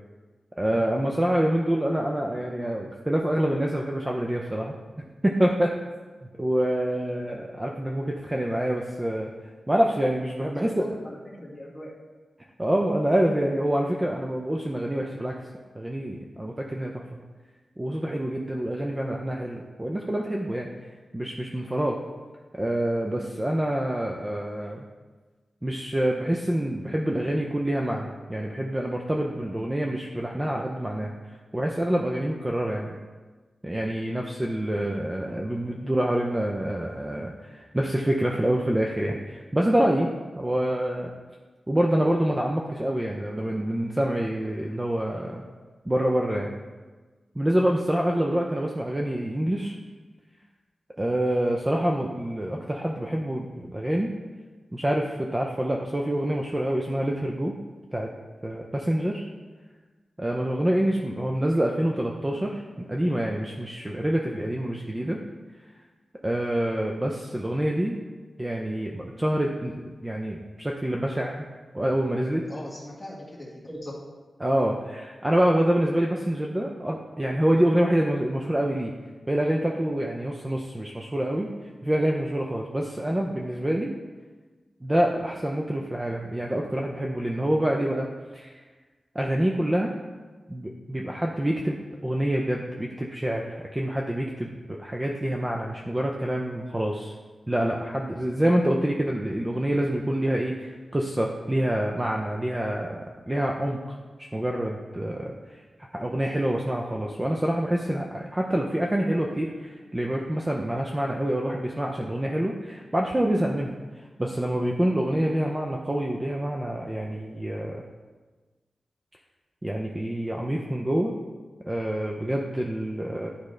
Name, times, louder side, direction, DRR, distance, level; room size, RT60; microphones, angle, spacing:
voice 1, 0.6-5.7 6.4-9.3 9.7-10.7 12.6-15.5 15.7-17.2 17.8-20.7 21.1-22.0 22.5-24.8 25.6-31.1 31.5-33.0 33.6-40.1 40.4-41.1 41.7-45.4 45.9-46.5 47.3-49.8 51.0-54.1 54.7-57.5 57.9-58.1 58.4-59.2 60.2-62.6 62.9-65.2 66.2-68.0 68.4-71.4 71.7-72.4 74.4-78.9 79.3-81.5 81.8-84.0 84.8-88.1 88.3-88.6 89.1-89.9 90.5-97.1 97.5-104.0 104.3-105.6 105.9-113.7 114.2-117.8 119.6-121.1 121.7-123.3, right 1 dB, 15° right, 0 dB, 0.5 m, -26 dB
voice 2, 10.5-11.9 72.5-74.0, left 1 dB, 10° left, -6 dB, 2.1 m, -40 dB
10.5 x 5.0 x 3.2 m, 1.3 s
wide cardioid pair, 115°, 0 cm